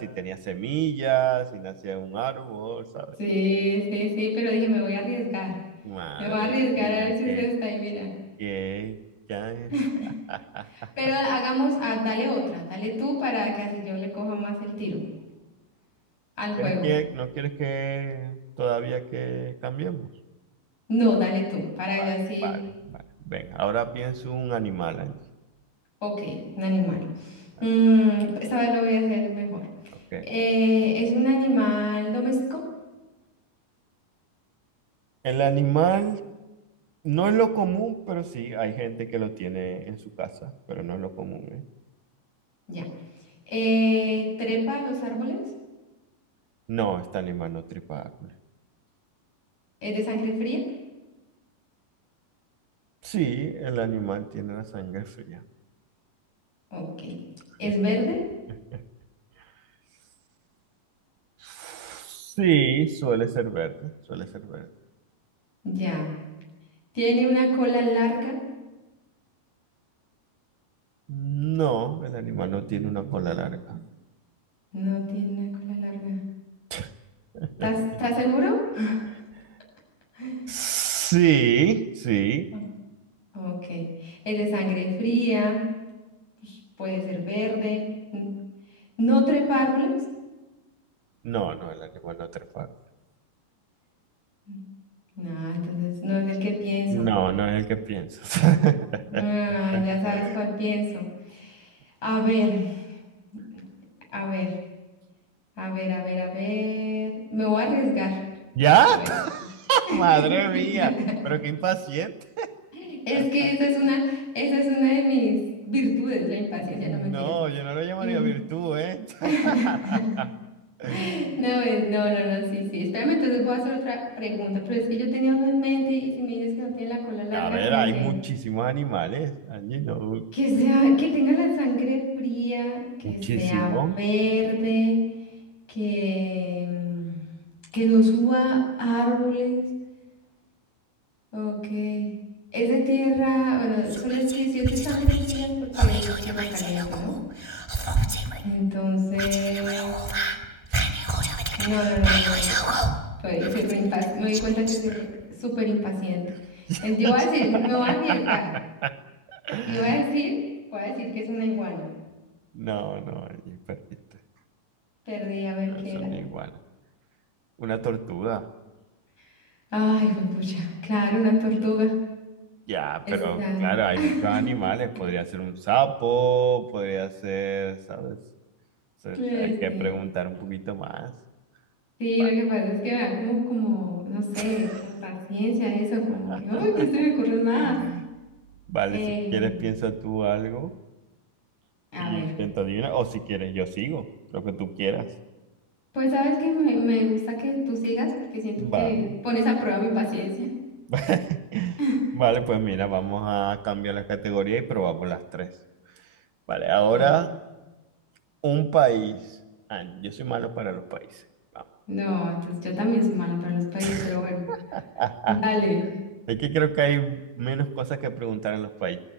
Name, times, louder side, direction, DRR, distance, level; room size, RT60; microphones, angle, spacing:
voice 1, 0.0-3.2 5.8-7.5 8.4-9.0 9.3-9.7 10.3-10.9 16.6-20.1 22.0-22.1 22.4-22.6 22.9-23.0 23.3-25.2 30.1-30.3 35.2-36.2 37.0-41.6 46.7-48.3 53.0-55.4 57.6-57.7 61.4-64.7 71.1-73.8 76.7-76.9 77.3-77.7 80.5-82.5 91.2-92.7 96.9-99.3 99.7-100.4 108.6-110.9 111.2-112.5 113.4-113.5 116.6-120.3 120.8-121.3 127.3-130.2 133.0-134.0 150.7-150.8 152.5-152.6 156.3-156.4 156.7-157.1 157.5-158.4 158.8-158.9 159.3-160.0 162.5-163.8 165.9-166.5 167.6-168.5 172.7-178.2 179.0-181.1 182.2-182.3 184.4-184.8 186.3-186.4 186.8-186.9 187.6-188.0 188.7-189.0 189.3-190.7 192.0-195.1 198.6-199.2 200.9-201.8 202.1-205.5 206.5-207.3 208.4-209.4 209.7-211.2 211.6-211.7 213.8-214.2 214.5-215.4 216.3-219.0, right 9 dB, 75° right, 11 dB, 2.5 m, -27 dB
voice 2, 3.2-5.5 6.2-8.1 9.7-10.1 11.0-15.0 16.4-16.9 20.9-22.6 26.0-29.6 30.3-32.6 42.7-42.8 43.5-45.4 49.8-50.6 56.7-57.1 57.6-58.2 65.6-66.1 67.0-68.4 74.7-76.2 77.6-79.0 80.2-80.4 82.5-82.6 83.3-85.7 86.4-87.9 88.1-88.3 89.0-89.9 94.5-94.6 95.2-97.1 99.1-101.7 102.0-102.9 103.3-103.4 104.1-104.5 105.6-108.2 108.9-109.1 109.9-110.2 110.5-111.2 112.7-117.4 118.0-118.3 119.2-120.1 120.9-128.1 130.3-135.1 135.7-137.2 137.7-139.7 141.3-142.1 142.5-147.2 148.4-149.9 151.6-152.6 153.2-155.0 155.4-156.2 156.5-158.5 159.7-160.4 160.7-161.9 165.1-166.1 169.7-172.0 173.1-174.7 179.2-180.0 182.0-187.8 188.9-189.7 191.9-192.3 195.9-200.5 201.8-202.0 206.9-207.1 211.9-214.4 215.3-215.9, equal, 60° left, 2 dB, 9.0 m, -25 dB
Whispering, 143.9-145.5 145.7-148.4 149.1-153.1 153.4-155.2, right 3 dB, 10° right, 2.5 m, -26 dB
25.5 x 19.0 x 9.9 m, 1.1 s
omnidirectional pair, 3.9 m